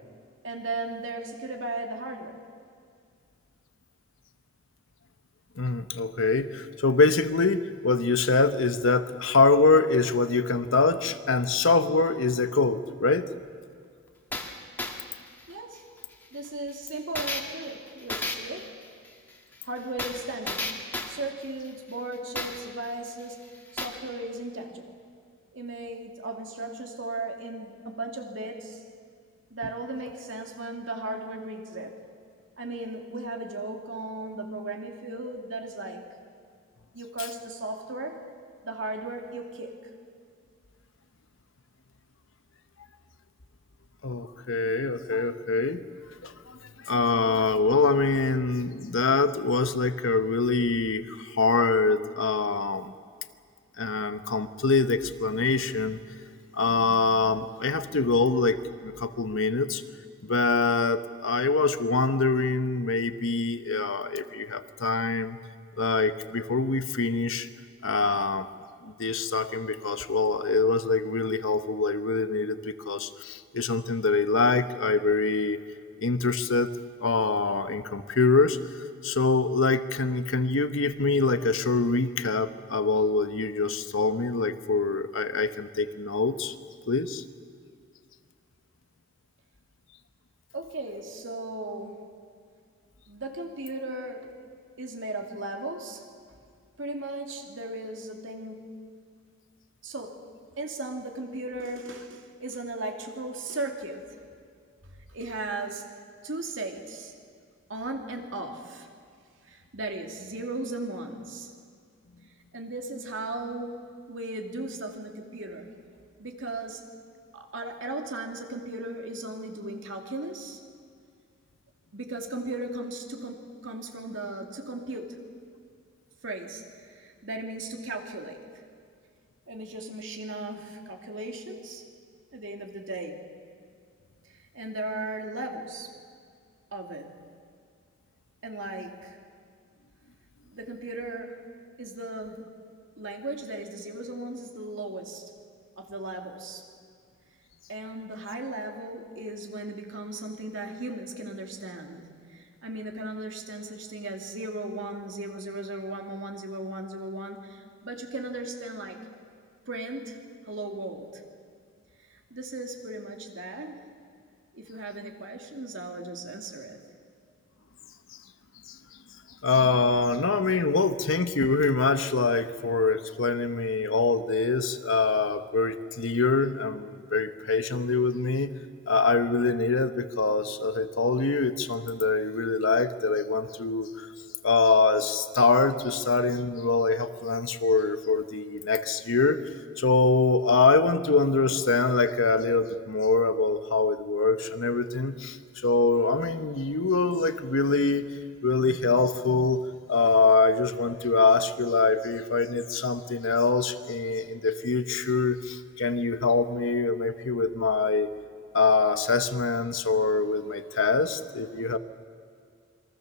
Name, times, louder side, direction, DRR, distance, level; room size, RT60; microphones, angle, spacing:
voice 1, 0.4-2.4 15.5-15.8 16.3-18.7 19.6-20.8 21.1-23.4 23.7-24.8 25.5-28.8 29.5-32.0 32.6-36.0 36.9-38.2 38.6-39.8 90.5-92.1 93.1-94.3 94.8-96.0 96.8-98.7 99.8-100.2 100.6-104.1 105.1-105.9 106.2-107.1 107.7-108.9 109.4-111.5 112.5-115.7 116.2-116.8 117.3-120.6 121.9-125.2 126.2-128.4 129.5-131.8 132.3-133.3 134.3-135.9 136.7-137.1 138.4-139.2 140.4-141.4 141.8-142.5 143.0-145.3 145.8-146.6 147.7-159.0 159.7-160.2 160.5-161.2 162.1-163.8 164.5-166.8, right 2 dB, 70° right, 3 dB, 2.6 m, -36 dB
voice 2, 5.6-13.3 44.0-45.8 46.2-46.6 46.8-52.9 53.8-56.0 56.5-58.6 58.8-59.8 60.2-65.4 65.8-67.5 67.8-68.5 68.8-75.6 76.0-76.7 77.0-86.5 86.9-87.2 169.4-178.5 178.9-184.1 184.4-189.4 189.8-198.0 198.4-199.6 199.9-208.1 208.5-211.8, left 4 dB, 80° left, 11 dB, 1.1 m, -24 dB
sound 1, 9.7-9.8 14.3-22.9 23.2-23.3 23.5-23.9, left 2 dB, 10° left, 2.0 m, -33 dB
27.5 x 22.5 x 7.0 m, 2.2 s
head